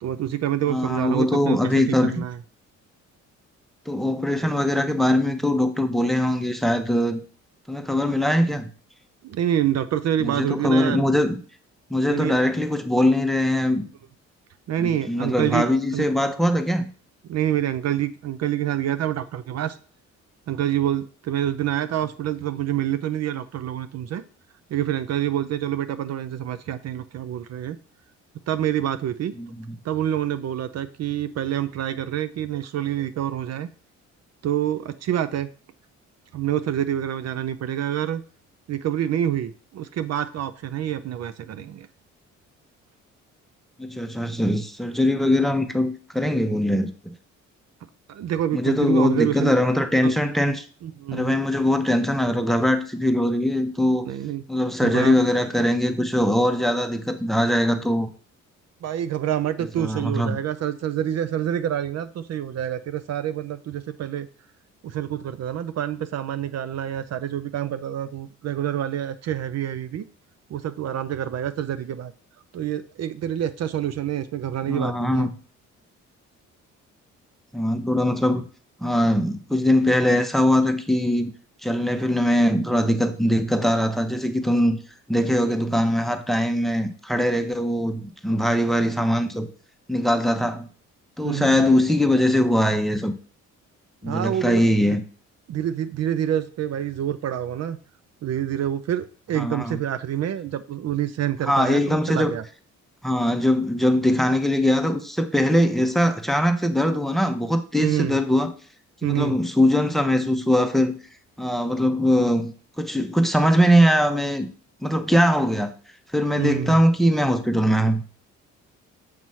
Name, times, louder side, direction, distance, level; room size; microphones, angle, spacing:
voice 1, 0.0-1.6 2.0-2.4 9.2-11.0 12.1-12.3 14.7-15.6 15.9-16.0 17.2-19.8 20.5-24.2 24.7-27.8 28.5-29.3 29.8-33.7 34.4-35.5 36.3-38.2 38.7-41.9 48.1-49.5 50.0-50.1 50.8-51.3 54.1-54.4 54.8-55.1 58.8-64.3 64.8-70.1 70.5-72.1 72.5-75.3 91.2-91.6 94.0-95.0 95.5-97.8 98.2-102.4 107.8-108.2 109.0-109.4 116.4-116.8, right 11 dB, 60° right, 0.5 m, -27 dB
voice 2, 0.7-2.1 3.9-7.2 7.7-8.7 10.2-11.4 11.9-13.8 14.8-16.9 29.4-29.8 43.8-46.9 48.5-50.6 51.1-54.1 54.5-58.1 59.8-60.4 74.6-75.3 77.5-78.4 78.8-81.3 81.6-84.8 85.1-89.5 89.9-90.7 91.2-93.1 94.0-95.0 99.4-99.8 101.5-102.3 103.0-108.5 109.0-111.0 111.4-114.5 114.8-115.7 116.1-118.0, left 1 dB, ahead, 0.8 m, -21 dB
7.5 x 3.1 x 5.5 m
cardioid pair, 90°, 30 cm